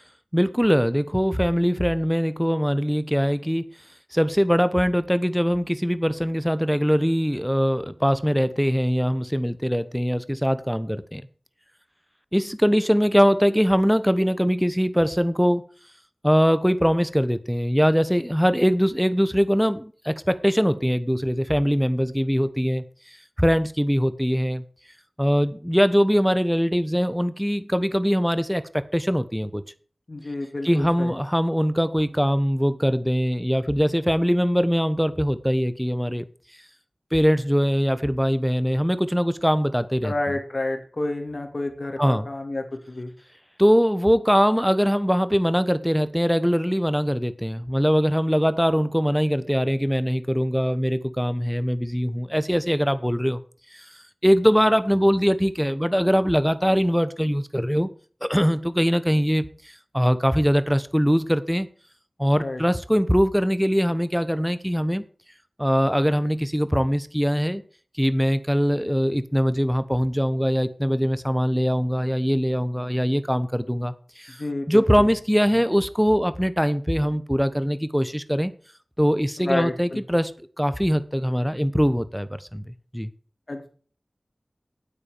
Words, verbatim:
बिल्कुल, देखो family friend में देखो हमारे लिए क्या है कि सबसे बड़ा पॉइंट होता है कि जब हम किसी भी पर्सन के साथ रेगुलरली अ, पास में रहते हैं या हम उससे मिलते रहते हैं या उसके साथ काम करते हैं। इस कंडीशन में क्या होता है कि हम ना कभी न कभी किसी पर्सन को अ, कोई प्रॉमिस कर देते हैं या जैसे हर एक दूस एक दूसरे को ना एक्सपेक्टेशन होती है एक दूसरे से फैमिली मेम्बर्स की भी होती है, फ्रेंड्स की भी होती है अ, या जो भी हमारे रिलेटिव्स हैं उनकी कभी-कभी हमारे से एक्सपेक्टेशन होती हैं कुछ। जी, कि बिल्कुल हम सही। हम उनका कोई काम वो कर दें या फिर जैसे फैमिली मेंबर में आमतौर पे होता ही है कि हमारे पेरेंट्स जो है या फिर भाई-बहन है, हमें कुछ ना कुछ काम बताते ही रहते हैं। Right, right. कोई ना कोई घर का हाँ, काम या कुछ भी। तो वो काम अगर हम वहाँ पे मना करते रहते हैं, रेगुलरली मना कर देते हैं, मतलब अगर हम लगातार उनको मना ही करते आ रहे हैं कि मैं नहीं करूँगा, मेरे को काम है, मैं बिज़ी हूँ, ऐसे-ऐसे अगर आप बोल रहे हो, एक दो बार आपने बोल दिया ठीक है, बट अगर आप लगातार इन वर्ड्स का यूज़ कर रहे हो तो कहीं न कहीं ये अ, काफ़ी ज़्यादा ट्रस्ट को लूज़ करते हैं और राइट, ट्रस्ट को इम्प्रूव करने के लिए हमें क्या करना है कि हमें अ, अगर हमने किसी को प्रॉमिस किया है कि मैं कल अ, इतने बजे वहाँ पहुँच जाऊँगा या इतने बजे मैं सामान ले आऊँगा या ये ले आऊँगा या ये काम कर दूँगा। जी, जो बिल्कुल। प्रॉमिस किया है उसको अपने टाइम पे हम पूरा करने की कोशिश करें, तो इससे क्या होता राइट, है कि बिल्कुल। ट्रस्ट काफ़ी हद तक हमारा इम्प्रूव होता है पर्सन पे। जी।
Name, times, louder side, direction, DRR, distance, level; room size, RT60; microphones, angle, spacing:
voice 1, 0.3-3.6 4.1-11.2 12.3-15.6 16.2-22.8 23.4-24.6 25.2-29.6 30.6-36.2 37.1-40.1 42.0-42.3 43.6-53.4 53.7-53.8 54.2-57.9 58.2-59.4 59.9-61.7 62.2-65.1 65.6-67.6 68.0-74.4 74.7-78.5 79.0-80.3 80.6-83.1, equal, ahead, 13 dB, 1.1 m, -22 dB
voice 2, 30.1-31.2 40.0-43.1 62.4-62.6 74.3-75.1 79.4-80.0 83.5-83.7, left 2 dB, 60° left, 4 dB, 2.5 m, -29 dB
8.9 x 8.5 x 6.8 m, 0.42 s
wide cardioid pair, 50°, 0 cm